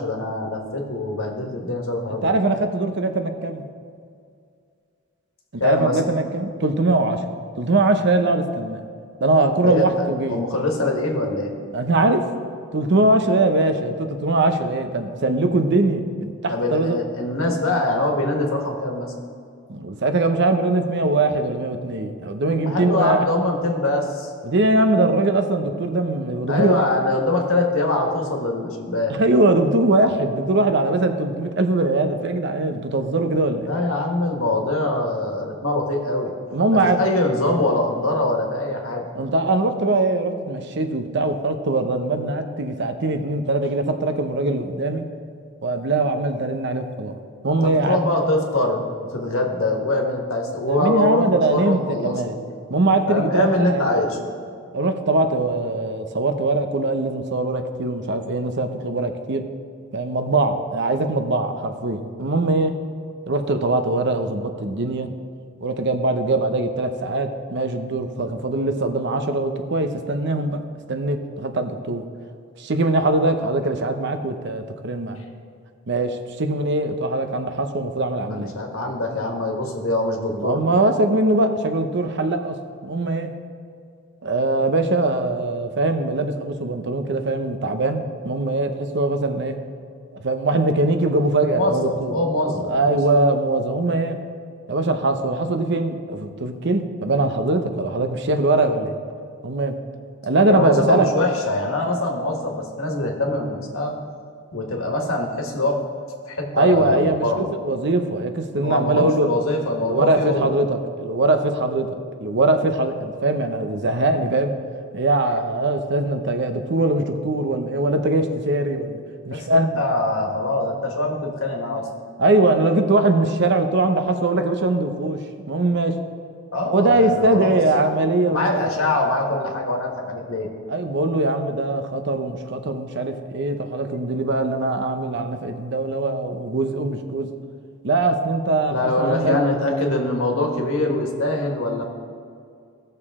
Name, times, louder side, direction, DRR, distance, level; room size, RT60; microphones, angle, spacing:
voice 1, 0.0-2.3 5.6-6.0 9.6-11.5 16.5-19.1 22.5-24.3 26.5-29.1 33.6-36.3 36.7-39.0 47.6-48.8 49.1-52.4 53.0-54.2 78.3-80.6 91.5-93.0 100.5-104.0 104.5-105.8 106.3-107.5 108.6-110.6 119.3-121.9 126.5-127.6 128.3-130.5 138.7-141.8, left 2 dB, 80° left, 2 dB, 1.5 m, -23 dB
voice 2, 2.2-3.6 5.5-7.2 7.6-8.8 9.2-10.4 11.7-12.3 12.7-17.0 19.7-23.2 24.4-26.8 29.1-33.7 36.5-37.0 39.1-45.1 45.6-47.1 47.4-48.0 50.5-52.3 52.7-53.8 54.7-59.5 59.9-62.7 63.3-65.1 65.6-70.6 70.9-72.0 72.6-75.2 75.9-78.5 80.3-83.3 84.2-89.6 90.1-92.1 92.6-94.2 94.7-98.9 99.4-99.8 100.2-101.1 106.5-109.3 109.8-114.5 114.9-119.0 119.3-119.7 122.2-126.0 126.7-128.7 130.7-137.3 137.8-139.4, right 2 dB, 55° right, 7 dB, 0.7 m, -21 dB
16.5 x 6.6 x 3.7 m, 2.2 s
head